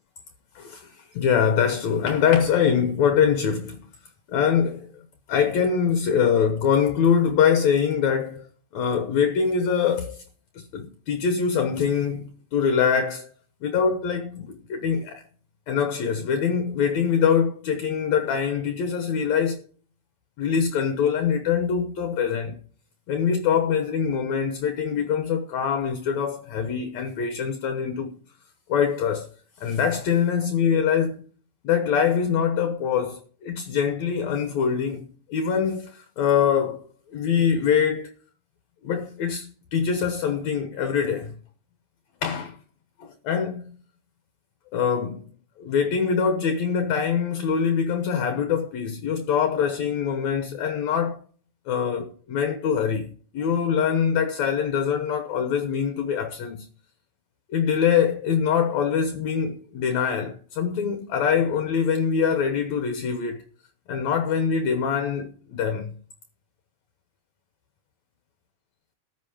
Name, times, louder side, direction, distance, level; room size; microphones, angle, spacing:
voice 1, 0.6-3.9 4.3-4.9 5.3-8.4 8.7-10.2 10.7-13.3 13.6-15.2 15.7-19.6 20.4-22.6 23.1-28.1 28.7-29.3 29.6-31.3 31.6-38.1 38.8-41.4 42.2-42.5 43.0-43.8 44.7-45.2 45.6-51.2 51.7-56.7 57.5-63.4 63.9-66.0, left 7 dB, 60° left, 2.3 m, -24 dB
14.0 x 8.2 x 5.1 m
omnidirectional pair, 3.9 m